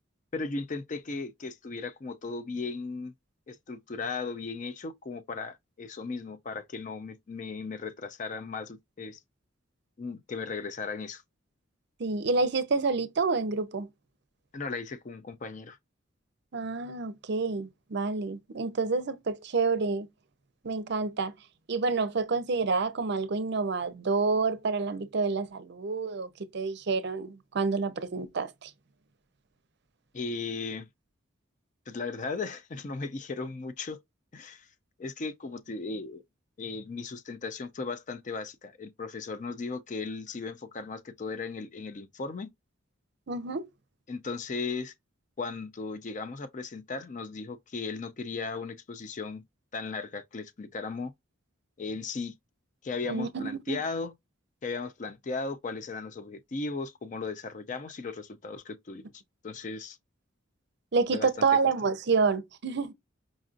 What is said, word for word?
pero yo intenté que, que estuviera como todo bien estructurado, bien hecho, como para eso mismo, para que no me, me, me retrasaran más, es, que me regresaran eso. Sí, ¿y la hiciste solito o en grupo? No, la hice con un compañero. Ah, ok, vale. Entonces, súper chévere. Me encanta. Y bueno, ¿fue considerada como algo innovador para el ámbito de la salud o qué te dijeron cuando la presentaste? Y pues la verdad, no me dijeron mucho. Es que como te, eh, eh, mi sustentación fue bastante básica. El profesor nos dijo que él se iba a enfocar más que todo era en el, en el informe. Ujú. Entonces, cuando llegamos a presentar, nos dijo que él no quería una exposición tan larga, que le explicáramos en sí qué habíamos Mm. planteado, qué habíamos planteado, cuáles eran los objetivos, cómo lo desarrollamos y los resultados que obtuvimos. Entonces, Le fue quitó bastante toda la corto. emoción.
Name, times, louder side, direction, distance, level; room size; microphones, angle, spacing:
voice 1, 0.3-3.1 3.5-9.2 10.0-11.2 14.5-15.8 30.1-30.9 31.9-34.0 34.3-34.7 35.0-36.2 36.6-42.5 44.1-44.9 45.4-49.4 49.7-51.1 51.8-52.3 52.8-54.1 54.6-59.1 59.4-60.0 61.1-61.7, left 4 dB, 40° left, 0.4 m, -36 dB
voice 2, 12.0-13.9 16.5-20.1 20.6-21.3 21.7-28.7 43.3-43.7 53.0-53.8 60.9-62.9, right 4 dB, 55° right, 0.5 m, -28 dB
5.1 x 2.5 x 2.4 m
head